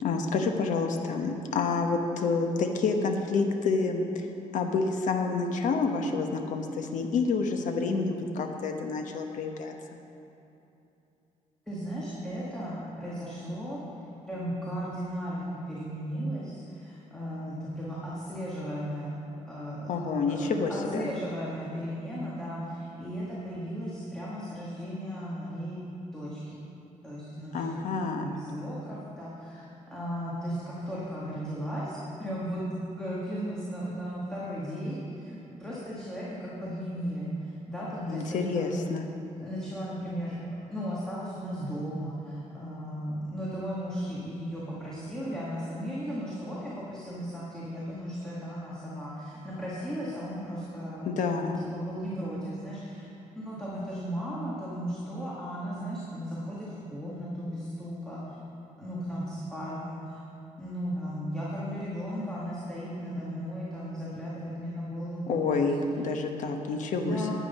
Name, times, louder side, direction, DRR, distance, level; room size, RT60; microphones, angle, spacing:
voice 1, 0.0-4.3 4.5-9.7 19.9-21.1 27.5-28.3 38.1-39.1 51.0-51.6 65.3-67.2, left 4 dB, 75° left, 4 dB, 1.1 m, -28 dB
voice 2, 11.7-13.8 14.3-19.2 19.5-19.9 20.3-26.7 27.0-32.6 33.0-38.8 39.4-40.4 40.7-51.2 51.7-53.0 53.4-58.4 58.8-60.2 60.6-65.7 66.9-67.3, equal, 5° left, -8 dB, 1.7 m, -36 dB
11.0 x 9.1 x 5.6 m, 2.9 s
wide cardioid pair, 155°, 13 cm